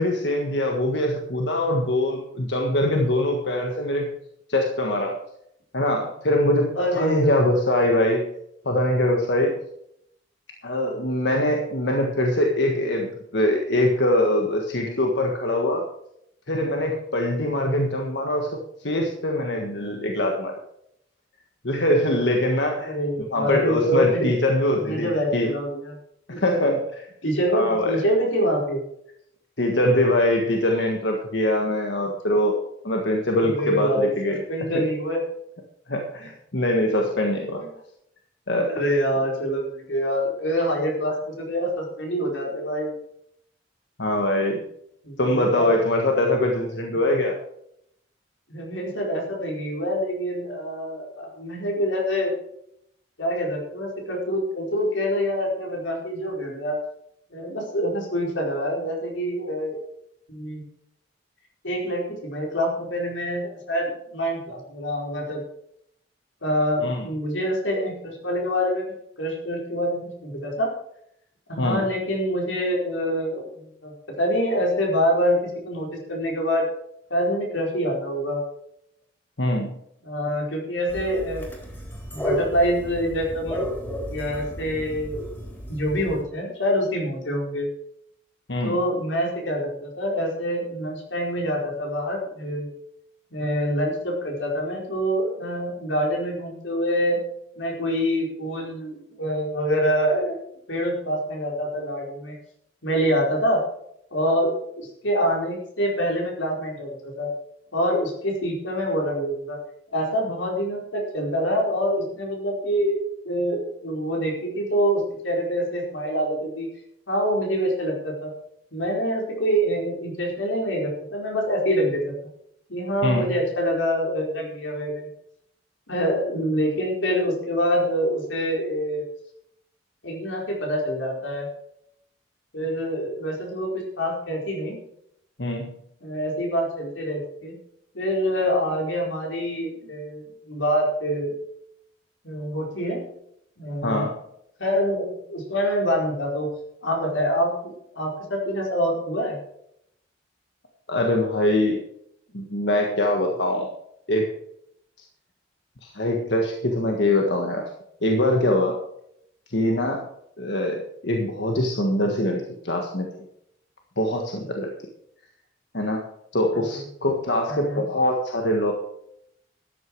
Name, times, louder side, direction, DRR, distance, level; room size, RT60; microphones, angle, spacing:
voice 1, 0.0-4.1 4.5-5.2 5.7-8.3 8.6-9.5 10.6-15.8 16.5-20.6 21.6-22.9 23.3-25.5 26.4-27.1 27.5-28.0 29.6-32.6 32.8-34.4 34.7-34.8 35.9-37.6 38.5-38.7 44.0-44.6 45.2-47.4 66.8-67.1 71.6-71.8 79.4-79.8 88.5-88.8 123.0-123.3 135.4-135.8 143.8-144.1 150.9-151.8 152.3-153.7 154.1-154.3 155.8-157.7 158.0-158.8 159.5-160.0 160.4-163.2 164.0-164.7 165.7-166.0 166.3-168.7, left 1 dB, 65° left, 2 dB, 1.6 m, -23 dB
voice 2, 6.7-7.5 17.5-17.8 22.8-24.3 24.8-26.0 26.3-26.4 27.2-28.8 33.4-34.1 34.5-35.2 36.2-36.3 37.6-37.7 38.7-42.9 45.0-45.7 48.5-52.3 53.2-56.8 57.3-59.8 60.3-60.6 61.6-65.4 66.4-68.8 69.2-70.7 71.5-76.6 77.1-78.4 80.0-81.5 82.1-83.6 84.1-85.3 85.7-87.7 88.6-92.7 93.3-97.2 97.6-100.4 100.7-102.3 102.8-103.6 104.1-104.5 104.8-107.3 107.7-109.6 109.9-116.7 117.1-118.3 118.7-122.1 122.7-125.1 125.9-129.0 130.0-131.5 132.5-134.8 136.0-137.6 137.9-141.3 142.2-143.0 143.6-144.1 144.6-146.5 146.8-149.4 166.5-166.8 167.5-167.9, equal, 90° left, -1 dB, 4.8 m, -26 dB
sound 1, 80.9-86.2, equal, 15° left, 3.5 m, -32 dB
13.5 x 10.0 x 4.8 m, 0.73 s
head